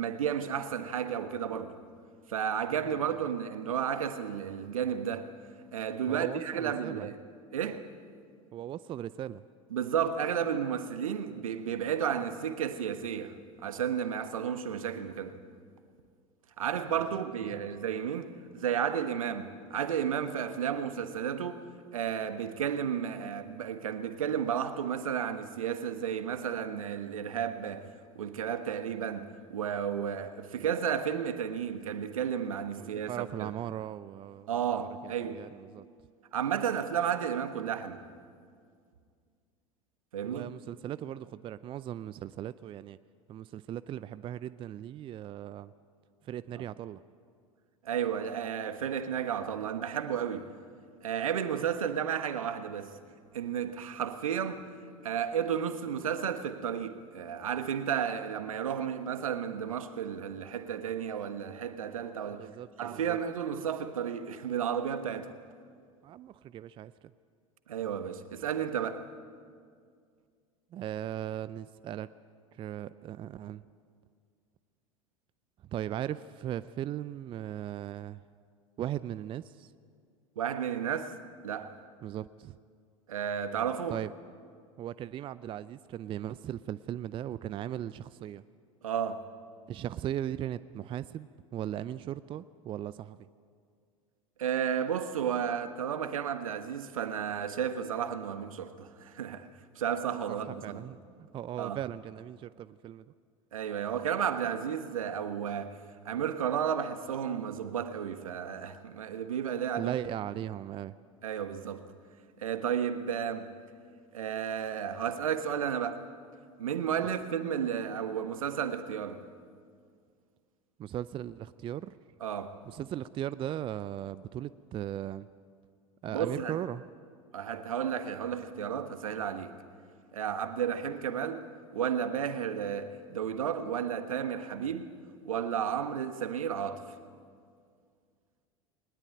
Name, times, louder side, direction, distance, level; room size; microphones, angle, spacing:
voice 1, 0.0-1.8 2.3-5.3 5.7-7.2 7.5-7.9 9.7-13.4 13.6-15.4 16.6-21.6 21.9-33.5 34.5-35.4 36.3-38.0 40.1-40.5 47.8-50.5 51.0-52.9 53.3-54.7 55.0-62.5 62.8-65.3 67.7-69.1 80.4-81.2 81.4-81.7 83.1-84.0 88.8-89.3 94.4-99.5 99.7-100.8 101.6-101.8 103.5-105.8 106.0-110.0 111.2-111.8 112.4-113.5 114.1-116.0 116.6-119.2 122.2-122.6 126.1-126.5 127.3-129.5 130.1-131.5 131.7-134.9 135.2-136.9, right 8 dB, 75° right, 1.3 m, -32 dB
voice 2, 2.9-3.3 6.1-7.1 8.5-9.4 17.5-17.6 32.8-35.8 40.2-43.0 43.3-45.7 46.2-47.0 62.3-63.2 66.0-66.9 70.7-72.1 72.5-73.6 75.6-78.2 78.8-79.7 82.0-82.6 83.9-84.1 84.8-88.4 89.7-93.2 100.3-103.1 109.8-110.9 120.8-121.9 122.7-125.3 126.0-126.8, right 11 dB, 30° right, 0.5 m, -38 dB
21.0 x 20.0 x 8.7 m
figure-of-eight pair, 80°, 18 cm